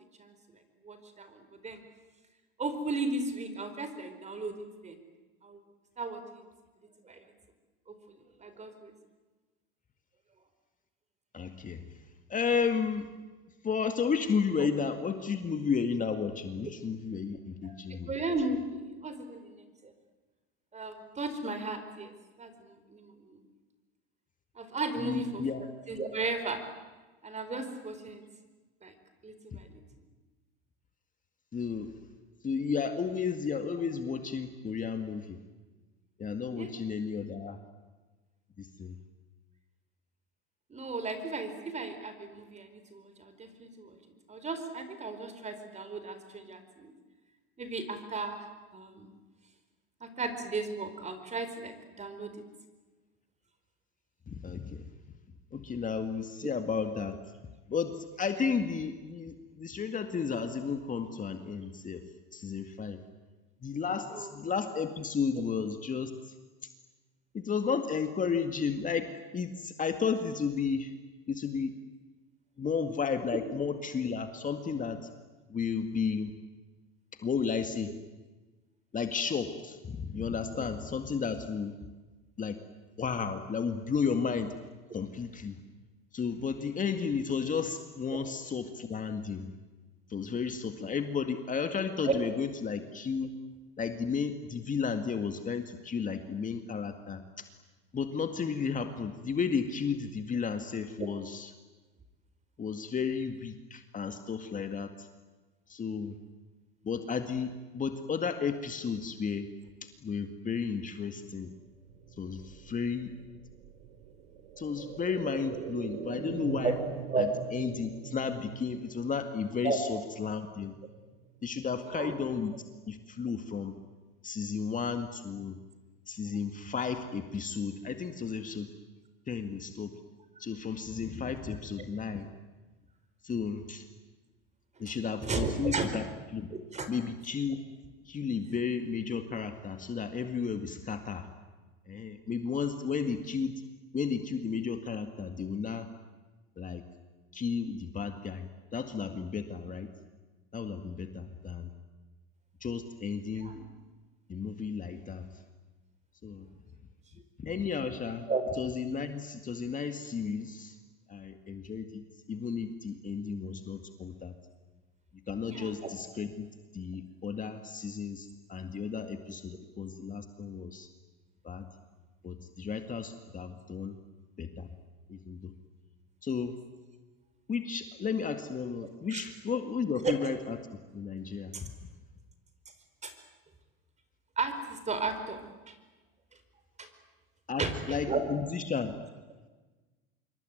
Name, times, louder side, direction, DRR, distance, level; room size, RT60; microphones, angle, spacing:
voice 1, 0.8-1.8 2.6-4.5 4.8-5.0 5.4-5.6 6.0-6.4 7.0-7.2 8.4-8.9 17.6-17.7 18.1-19.9 20.7-22.1 22.4-23.1 24.6-25.4 25.9-26.6 27.2-28.2 28.8-28.9 29.2-29.8 36.5-36.7 40.7-44.0 44.3-46.9 47.6-48.4 48.7-49.1 50.0-52.3 64.1-64.3 80.5-80.7 92.0-92.2 116.6-116.7 117.1-117.3 119.6-119.8 121.9-122.1 135.2-135.9 136.7-136.9 153.4-153.6 158.3-158.4 165.5-165.7 179.1-179.2 180.0-180.1 181.5-181.6 183.0-183.1 184.4-185.4 186.8-186.9 187.6-188.2, right 3 dB, 25° right, 10 dB, 4.7 m, -35 dB
voice 2, 11.3-12.0 12.3-13.1 13.6-18.1 25.0-25.7 31.5-31.9 32.4-35.4 36.2-37.6 38.6-39.0 54.3-54.9 55.5-57.2 57.7-62.0 62.3-63.0 63.6-66.3 66.6-66.7 67.3-70.9 71.3-71.7 72.6-75.1 75.5-76.3 77.2-77.9 78.9-81.7 82.4-82.6 83.0-84.5 84.9-85.6 86.1-89.5 90.1-93.3 93.8-97.5 97.9-101.5 102.6-105.1 105.7-106.2 106.8-109.5 109.8-111.5 112.2-113.1 114.6-116.8 117.2-120.7 121.4-122.6 122.9-123.8 124.2-125.6 126.1-128.7 129.3-129.9 130.4-132.3 133.2-133.9 134.8-136.1 136.3-136.5 136.9-137.6 138.1-141.3 141.9-143.6 143.9-145.9 146.6-146.8 147.3-148.5 148.7-149.9 150.5-151.7 152.6-153.6 154.3-155.4 156.2-156.5 157.4-158.3 158.6-160.8 161.1-164.3 165.3-166.5 166.7-170.9 171.4-171.7 172.2-174.0 174.4-174.7 175.1-175.5 176.2-176.6 177.5-180.6 180.9-181.7 187.5-189.0, left 6 dB, 25° left, 7 dB, 2.1 m, -33 dB
sound 1, 111.6-121.4 121.7-121.8, right 7 dB, 85° right, 3.1 m, -43 dB
27.0 x 23.5 x 9.3 m, 1.2 s
supercardioid pair, 105°, 29 cm